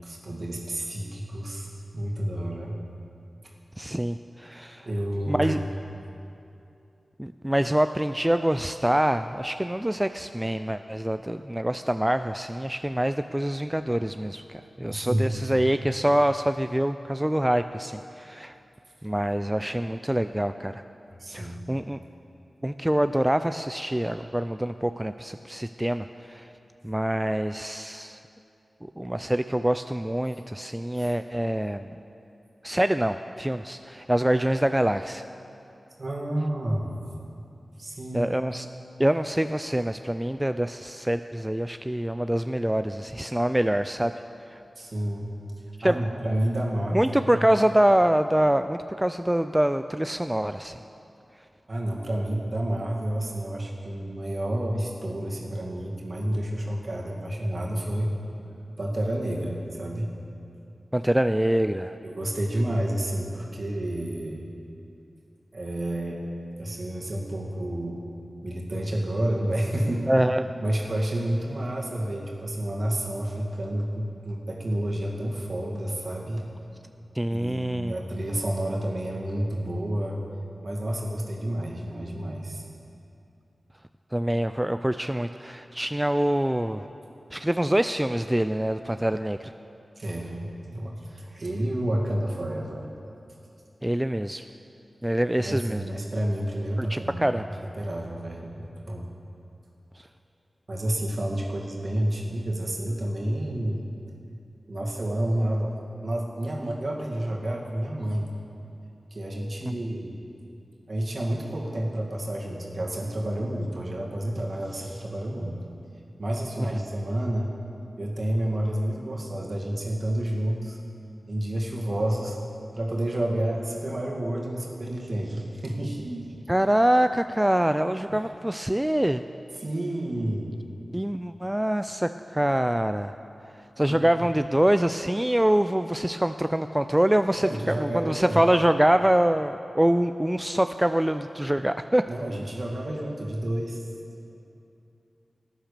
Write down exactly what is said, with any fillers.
dos poderes psíquicos. Muito da hora. Sim. Eu... Mas, mas eu aprendi a gostar, acho que não dos X-Men, mas do, do negócio da Marvel, assim, acho que mais depois dos Vingadores mesmo, cara. Eu sou desses aí que só, só viveu por causa do hype, assim. Mas eu achei muito legal, cara. Um, um, um que eu adorava assistir, agora mudando um pouco, né, pra esse, pra esse tema, mas uma série que eu gosto muito, assim, é... é... Série não, filmes. É Os Guardiões da Galáxia. Ah, sim. Eu, eu, não, eu não sei você, mas pra mim, da- dessas séries aí, acho que é uma das melhores, assim, se não a melhor, sabe? Sim. Acho que Ah, é pra mim da muito por Marvel. causa da, da- muito por causa da, da trilha sonora, assim. Ah, não, pra mim da Marvel, assim, eu acho que o maior estouro, assim, pra mim, que mais me deixou chocado e apaixonado foi Pantera Negra, sabe? Pantera Negra. Eu gostei demais, assim, porque é, assim, vai ser um pouco militante agora, né? Aham. Mas tipo, eu achei muito massa, velho. Tipo assim, uma nação africana com, com tecnologia tão foda, sabe? E Sim. a trilha sonora também é muito boa. Mas nossa, eu gostei demais, demais, demais. Também, eu, cur- eu curti muito. Tinha o. Acho que teve uns dois filmes dele, né? Do Pantera Negra. É, ele e o Wakanda Forever. Ele mesmo. Ele- esses Mas, mesmo. mas pra mim, o primeiro Curti pra Pantera Negra caramba. é imparável, velho. Muito bom. Mas assim, falando de coisas bem antigas, assim, eu também. Nossa, eu amava. Nossa, minha mãe, eu aprendi a jogar com minha mãe. Que a gente. A gente tinha muito pouco tempo para passar juntos, porque ela sempre trabalhou muito. Hoje ela é aposentada, mas ela sempre trabalhou muito. Mas os finais de Uhum. semana, eu tenho memórias muito gostosas da gente sentando juntos em dias chuvosos para poder jogar Super Mario World no Super Nintendo. Caraca, cara, ela jogava com você? Sim! Que massa, cara. Vocês jogavam de dois assim, ou vo- vocês ficavam trocando controle, ou você A gente ficava, quando jogava você fala junto. jogava, ou um um só ficava olhando tu jogar? Não, a gente jogava junto, de dois.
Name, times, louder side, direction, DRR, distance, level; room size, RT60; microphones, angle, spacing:
voice 1, 0.0-2.8 4.8-5.6 14.8-15.6 21.2-21.6 31.0-31.1 36.0-37.0 37.8-38.3 44.8-45.3 45.8-47.4 51.7-58.1 58.8-60.1 62.0-64.5 65.5-66.2 66.6-68.0 68.4-70.1 70.6-76.4 77.3-80.2 80.6-82.6 90.0-92.9 95.4-97.3 97.8-99.1 100.7-103.9 104.7-108.4 109.1-110.2 110.9-115.6 116.2-117.5 118.0-120.8 121.3-122.4 122.7-126.3 128.1-128.2 129.6-130.6 133.9-134.1 137.4-138.4 142.1-143.8, right 1 dB, 60° right, -2 dB, 2.2 m, -30 dB
voice 2, 3.8-4.9 5.3-5.6 7.2-18.5 19.0-20.8 21.3-22.0 22.6-26.5 26.8-28.2 29.0-31.9 32.6-35.2 38.1-38.7 39.0-44.1 44.5-44.6 45.8-46.0 46.9-50.8 60.9-61.9 70.1-70.4 77.2-77.9 84.1-86.8 87.3-89.5 93.8-94.4 95.0-95.8 96.8-97.4 109.7-109.8 116.6-116.7 126.5-129.2 130.9-133.1 133.8-142.0, right 1 dB, 15° right, 9 dB, 0.3 m, -25 dB
13.5 x 9.1 x 6.8 m, 2.7 s
cardioid pair, 40°, 0 cm